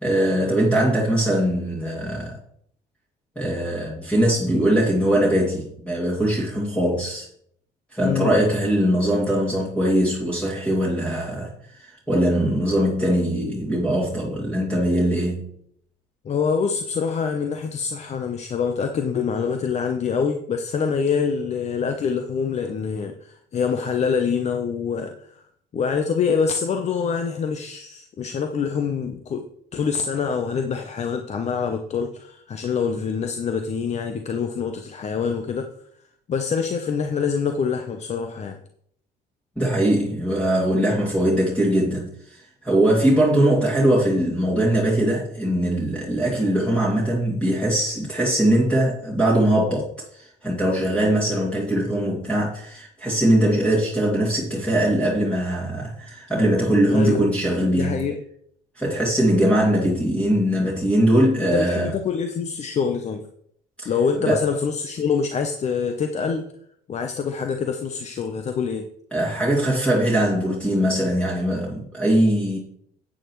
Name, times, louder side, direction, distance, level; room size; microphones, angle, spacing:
voice 1, 0.0-2.4 3.4-7.3 7.9-11.5 11.8-15.5 39.6-58.0 58.8-61.9 63.8-63.9 64.2-64.4 69.1-72.6, right 1 dB, 5° left, 2.5 m, -21 dB
voice 2, 8.0-8.4 16.2-25.4 25.7-29.5 29.7-35.7 36.3-38.6 56.9-57.2 57.8-58.2 61.4-63.2 63.8-66.5 66.9-68.9, left 6 dB, 40° left, 0.8 m, -25 dB
9.5 x 8.7 x 3.1 m
cardioid pair, 110°, 17 cm